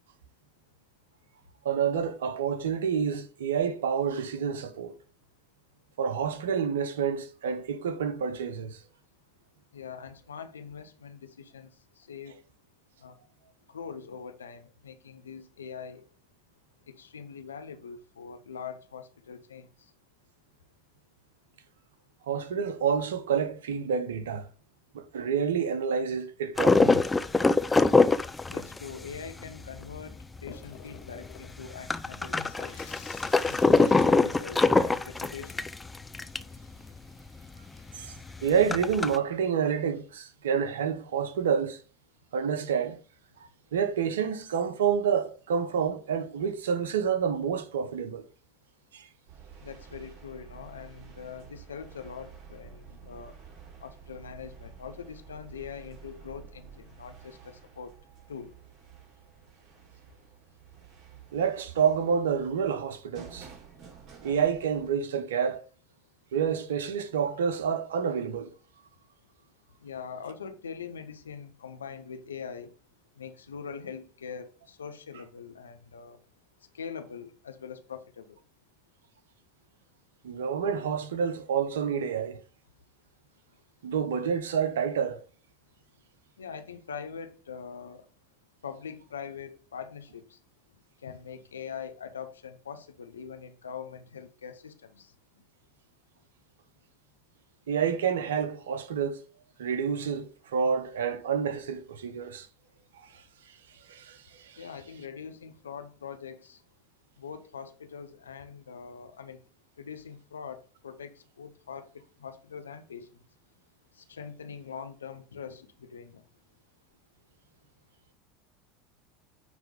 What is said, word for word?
Another opportunity is A I powered decision support for hospital investments and equipment purchases. Yeah, and smart investment decisions save uh, crores over time, making this A I extremely valuable for large hospital chains. Hospitals also collect feedback data but rarely analyze it properly. So A I can convert patient feedback into actionable insights, making decision making easier. A I driven marketing analytics can help hospitals understand where patients come from the come from and which services are the most profitable. That's very true, you know, and uh, this helps a lot in the hospital management. Also, this turns A I into growth engine, not just a support tool. Let's talk about the rural hospitals. A I can bridge the gap where specialist doctors are unavailable. Yeah, also telemedicine combined with A I makes rural healthcare sociable and uh, scalable as well as profitable. Government hospitals also need A I, though budgets are tighter. Yeah, I think private, uh, public-private partnerships can make A I adoption possible even in government healthcare systems. A I can help hospitals reduce fraud and unnecessary procedures. Yeah, I think reducing fraud projects, both hospitals and, uh, I mean, reducing fraud protects both hospi- hospitals and patients, strengthening long term trust between them.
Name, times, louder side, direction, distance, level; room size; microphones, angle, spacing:
voice 1, 1.6-4.9 6.0-8.8 22.3-24.5 24.9-27.0 38.0-38.1 38.4-41.8 42.3-43.0 43.7-48.3 48.9-49.1 61.3-63.5 64.2-65.6 66.3-68.5 80.2-82.4 83.8-85.2 97.7-99.2 99.6-102.5 103.9-104.6, right 7 dB, 75° right, 1.0 m, -28 dB
voice 2, 9.7-11.7 12.0-12.4 13.0-13.1 13.7-16.0 16.9-19.7 28.5-32.7 33.5-35.7 49.6-53.4 53.8-57.9 58.3-58.5 69.8-72.7 73.2-76.2 76.7-78.4 86.4-88.1 88.6-90.4 91.0-95.1 104.6-106.6 107.2-109.4 109.8-113.1 114.0-116.2, left 6 dB, 85° left, 0.9 m, -43 dB
sound 1, 26.6-30.6 30.9-31.0 31.2-36.6 37.0-37.1 37.3-37.4 37.9-39.2, left 3 dB, 15° left, 0.5 m, -23 dB
Water tap faucet / Sink (filling or washing), 30.5-35.7, left 8 dB, 65° left, 1.6 m, -51 dB
sound 2, 49.3-64.9, right 7 dB, 45° right, 3.7 m, -51 dB
9.3 x 3.5 x 5.4 m
hypercardioid pair, 80°, 0 cm